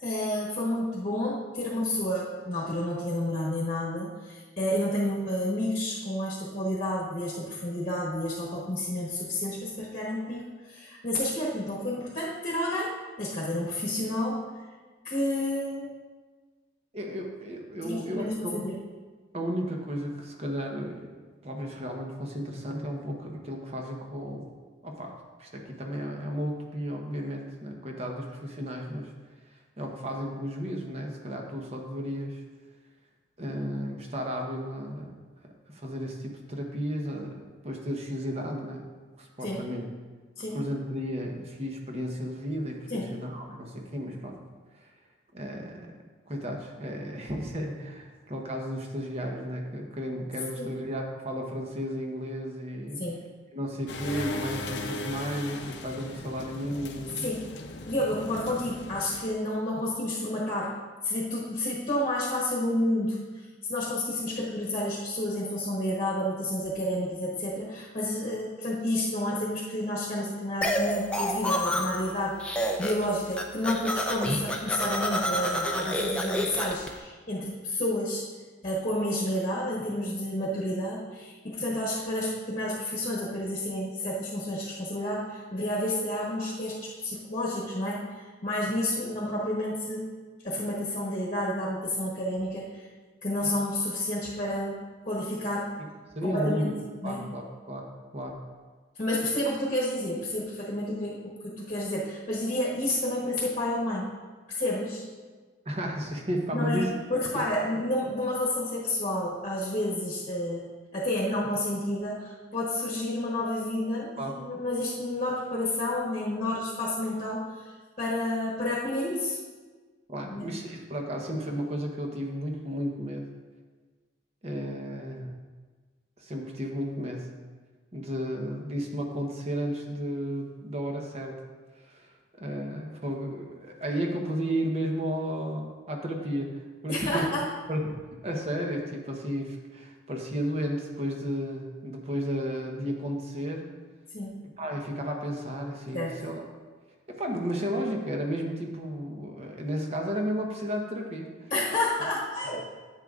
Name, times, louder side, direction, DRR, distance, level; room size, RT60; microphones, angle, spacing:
voice 1, 0.0-14.4 15.0-15.9 17.8-18.8 39.4-39.6 40.4-40.6 42.9-43.1 50.5-50.7 53.0-53.2 57.2-57.4 57.9-60.7 61.0-78.3 78.6-90.1 90.4-92.9 93.2-95.8 96.2-96.7 97.0-97.2 99.0-104.1 104.5-105.0 106.5-119.4 120.3-120.5 136.9-137.5 144.1-144.4 145.9-146.1 151.5-152.7, left 1 dB, 35° left, -5 dB, 1.1 m, -30 dB
voice 2, 16.9-18.7 19.3-24.5 24.8-29.1 29.5-32.4 33.4-37.4 37.6-38.8 39.2-39.9 40.5-44.4 44.7-44.9 45.3-45.9 46.3-53.0 53.5-57.4 96.1-98.4 105.6-106.9 114.2-114.3 120.1-123.3 124.4-125.3 126.2-127.3 127.9-131.4 131.8-137.3 137.7-143.7 144.6-146.4 147.1-151.5, equal, 35° right, 2 dB, 0.9 m, -33 dB
sound 1, 53.9-59.3, left 2 dB, 65° left, 0.6 m, -38 dB
sound 2, 70.6-72.1 72.4-73.1 73.3-76.9, equal, 5° left, 0.6 m, -29 dB
9.8 x 8.3 x 2.4 m, 1.4 s
head